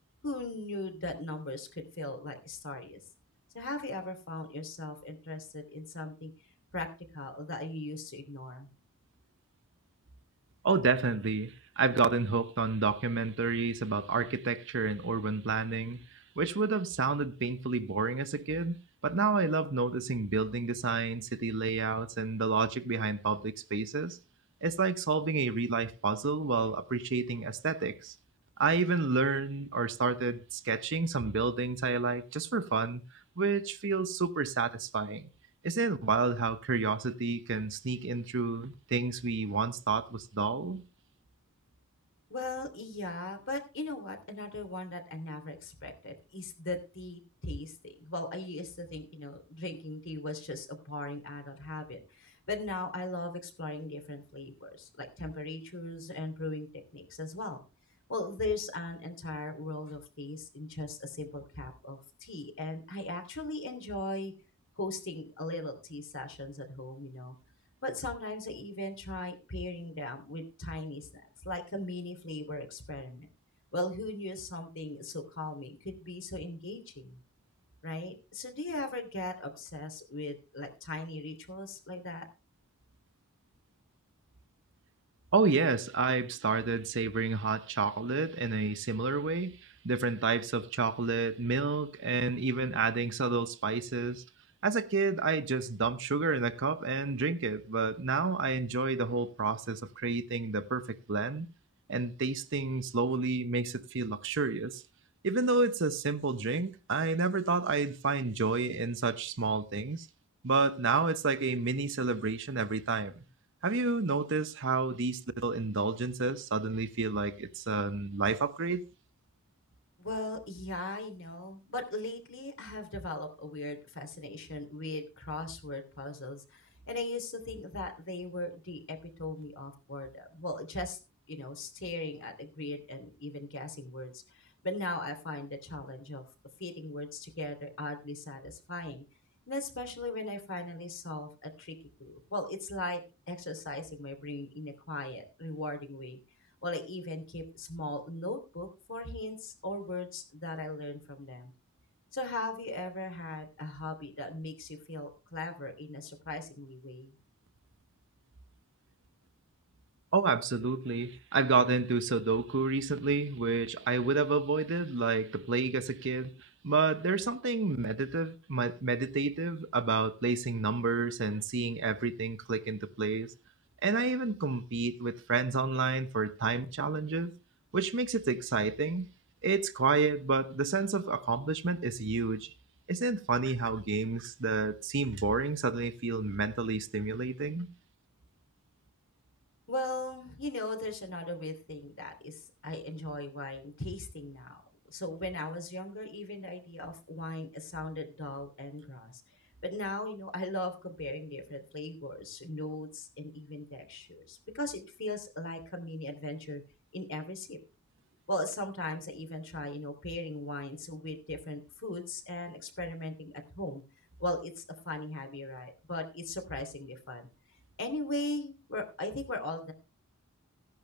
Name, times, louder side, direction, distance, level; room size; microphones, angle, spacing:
voice 1, 0.2-3.0 3.5-6.3 6.7-8.7 42.3-57.6 58.1-64.3 64.8-67.3 67.8-71.1 71.4-73.3 73.7-77.2 77.8-82.3 120.0-131.0 131.3-136.2 136.6-139.0 139.5-146.2 146.6-151.5 152.1-157.1 189.7-194.6 194.9-199.2 199.6-206.6 206.9-207.6 208.3-213.8 214.2-217.3 217.8-219.7, left 2 dB, 60° left, 3.1 m, -38 dB
voice 2, 10.6-16.0 16.4-18.8 19.0-24.2 24.6-28.1 28.6-33.0 33.4-35.3 35.6-40.8 85.3-89.6 89.8-94.2 94.6-101.5 101.9-104.8 105.2-110.1 110.4-113.2 113.6-118.8 160.1-173.3 173.8-177.3 177.7-179.1 179.4-182.5 182.9-187.7, right 4 dB, 55° right, 0.9 m, -30 dB
15.0 x 10.5 x 3.3 m
head